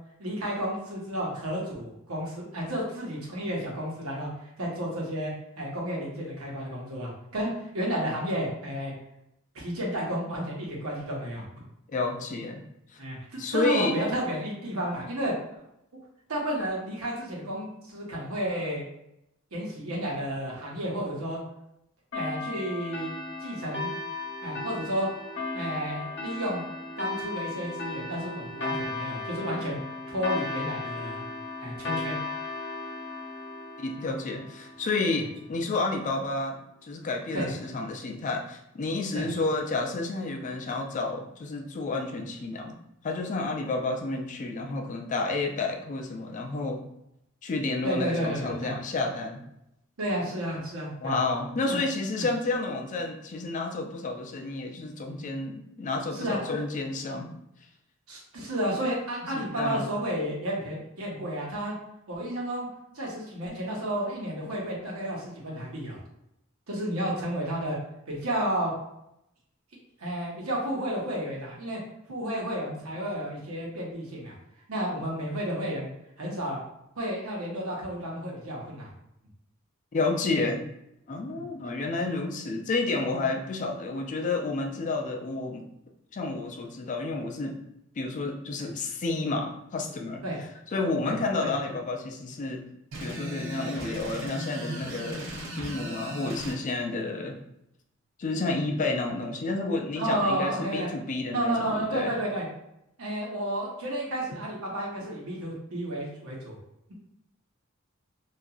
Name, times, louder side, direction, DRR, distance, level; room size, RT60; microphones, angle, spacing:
voice 1, 0.2-4.3 4.6-8.9 9.5-11.4 13.0-15.3 16.3-18.9 19.5-21.4 22.1-23.1 23.4-23.9 24.4-25.1 25.5-26.6 27.0-29.8 30.1-31.2 31.6-32.1 35.1-35.2 37.3-37.5 39.1-39.3 47.8-48.7 50.0-51.2 51.7-51.8 52.2-52.3 56.1-56.4 58.1-61.7 62.1-62.7 62.9-66.0 66.7-67.8 68.1-68.7 70.0-71.8 72.1-74.3 74.7-75.9 76.2-76.6 77.0-78.9 81.3-81.4 88.6-88.7 90.2-90.4 91.0-91.5 100.0-100.9 101.3-102.5 103.0-106.6, right 1 dB, 85° right, -3 dB, 0.9 m, -31 dB
voice 2, 11.9-12.6 13.4-14.0 33.8-42.8 43.0-46.8 47.4-49.4 51.0-57.3 59.3-59.9 79.9-80.6 81.1-85.7 86.1-87.6 88.0-90.2 90.7-92.7 93.0-97.4 98.2-102.1, left 3 dB, 35° left, 2 dB, 0.4 m, -30 dB
sound 1, 22.1-35.2, left 3 dB, 60° left, 0.8 m, -36 dB
sound 2, 92.9-96.6, equal, 60° right, 0.5 m, -37 dB
2.7 x 2.4 x 2.4 m, 0.81 s
head